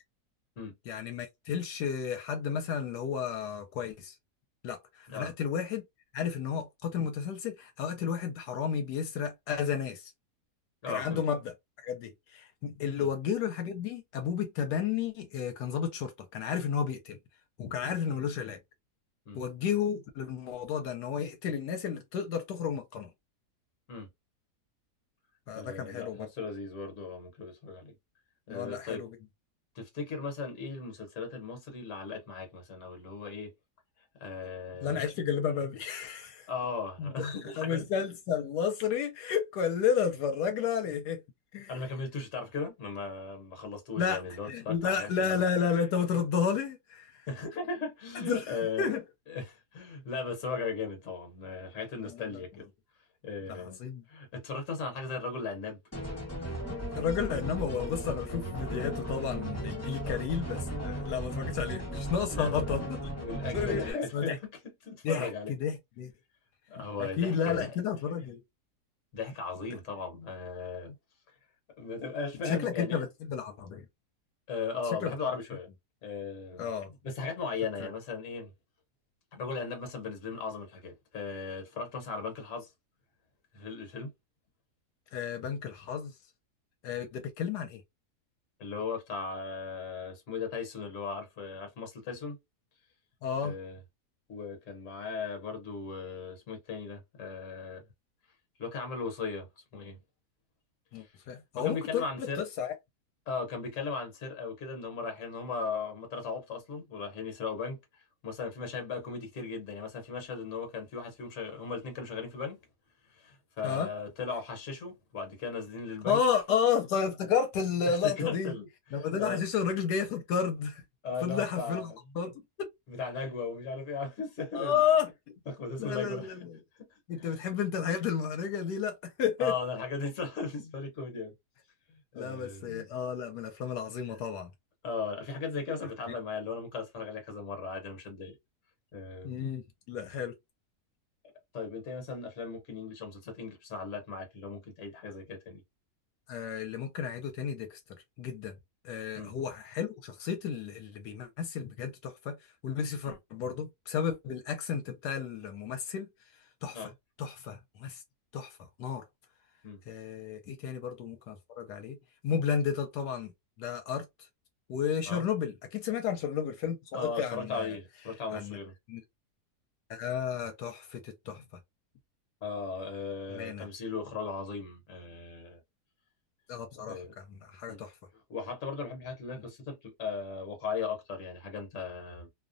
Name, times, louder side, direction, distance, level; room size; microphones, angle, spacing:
voice 1, 0.9-4.2 4.6-5.8 6.1-10.1 10.9-11.4 11.8-17.2 17.6-18.6 19.3-23.1 25.5-26.3 28.5-29.1 34.8-36.5 37.0-41.2 41.5-41.7 44.0-47.3 48.1-48.4 48.8-49.0 52.0-52.4 53.5-54.0 56.9-63.1 63.5-64.4 65.0-66.1 66.8-68.4 72.4-73.8 75.0-75.1 76.6-76.9 77.8-77.9 85.1-86.1 86.8-87.8 93.2-93.5 100.9-102.7 113.6-113.9 116.0-118.5 118.9-120.8 121.2-122.4 124.5-125.1 125.8-126.5 127.1-129.5 132.1-134.5 139.2-140.3 146.3-147.8 148.2-148.5 148.8-152.4 152.6-156.1 156.6-156.9 157.2-158.0 158.3-159.0 159.9-162.0 162.2-163.3 163.6-164.1 164.7-167.7 168.3-168.6 168.9-169.0 169.9-171.4 173.3-173.7 176.5-177.9, left 7 dB, 80° left, 1.1 m, -32 dB
voice 2, 10.8-11.2 13.0-13.1 18.1-18.2 19.3-19.4 23.9-24.1 25.5-27.9 28.5-29.0 29.7-33.5 34.2-35.0 36.5-37.9 41.7-45.4 47.3-48.9 49.3-52.7 53.2-53.8 54.1-55.8 60.0-60.2 62.3-62.8 63.2-64.5 64.8-65.5 66.7-67.7 69.1-70.9 71.8-73.0 74.5-75.7 76.0-76.7 77.0-78.5 79.3-82.7 83.5-84.1 88.6-92.4 93.4-93.8 94.3-97.8 98.6-99.5 99.7-100.0 101.0-101.1 101.6-102.4 103.3-107.8 108.2-112.6 113.1-116.2 117.9-119.4 121.0-122.0 122.9-124.8 125.5-126.4 126.8-126.9 127.2-127.4 129.4-131.3 132.1-132.8 134.1-134.2 134.8-138.4 138.9-139.5 141.5-145.6 149.2-149.3 153.0-153.2 156.7-156.9 159.6-159.8 165.1-165.2 166.9-168.7 172.4-175.6 176.9-177.1 177.7-177.9 178.3-182.3, left 4 dB, 55° left, 1.2 m, -37 dB
sound 1, 55.9-63.9, right 1 dB, 15° left, 0.6 m, -36 dB
2.8 x 2.1 x 2.5 m
omnidirectional pair, 1.7 m